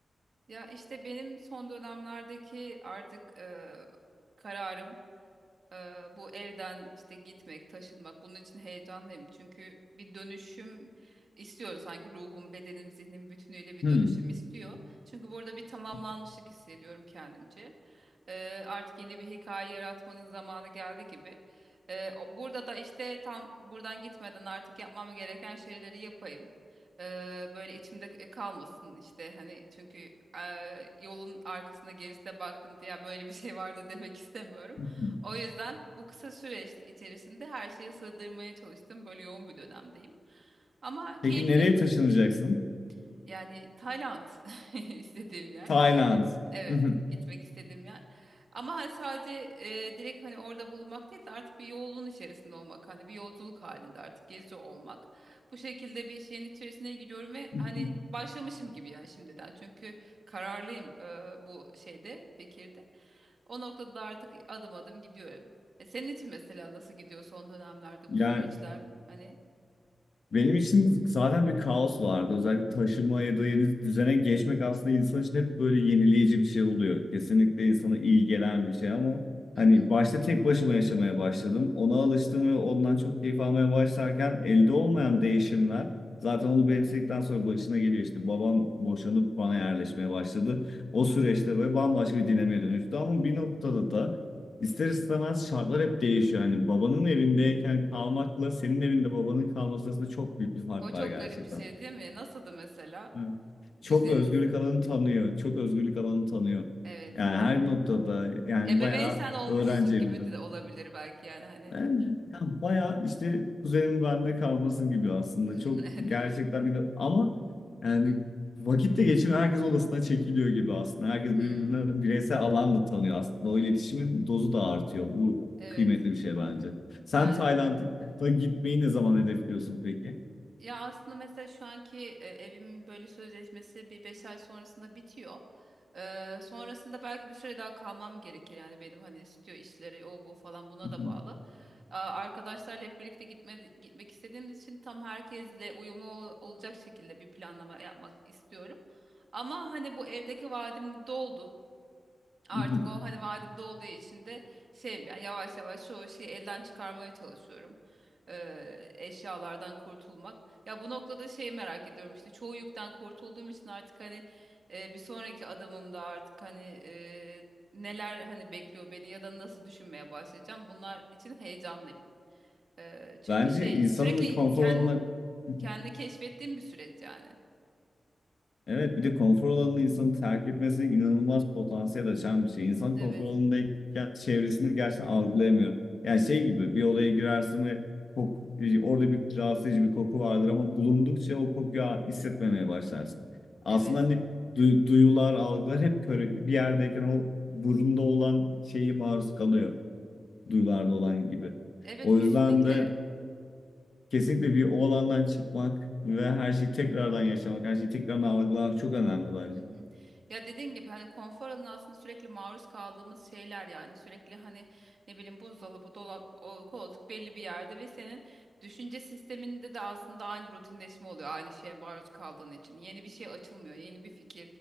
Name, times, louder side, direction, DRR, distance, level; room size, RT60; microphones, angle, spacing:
voice 1, 0.5-3.9 4.4-4.9 5.7-26.5 26.7-41.7 43.2-46.0 46.5-46.8 47.3-65.4 65.8-68.8 69.1-69.4 79.5-79.9 100.8-103.1 103.8-104.3 106.8-107.1 108.6-111.7 115.5-116.4 121.3-121.8 125.6-125.9 127.2-127.4 130.6-148.8 149.3-151.5 152.4-167.4 167.7-171.9 172.8-174.9 175.6-177.4 182.9-183.2 193.7-194.0 201.8-202.8 209.5-224.6, right 3 dB, 65° right, 3 dB, 2.5 m, -43 dB
voice 2, 13.8-14.2 34.8-35.1 41.2-42.6 45.7-46.3 46.7-47.0 57.5-57.9 68.1-68.5 70.3-79.2 79.6-85.9 86.2-94.1 94.6-101.6 103.1-103.3 103.8-106.7 107.1-109.1 109.5-110.3 111.7-117.4 117.8-118.2 118.6-125.4 125.8-126.8 127.1-130.1 140.8-141.2 152.5-152.9 173.3-175.0 175.5-175.6 178.7-183.7 183.9-185.7 186.0-187.8 188.2-193.1 193.6-194.2 194.6-197.3 197.5-199.7 200.5-201.5 202.0-202.9 204.1-205.8 206.0-209.6, left 3 dB, 75° left, 6 dB, 1.5 m, -27 dB
28.5 x 12.0 x 7.6 m, 2.2 s
wide cardioid pair, 105°, 0 cm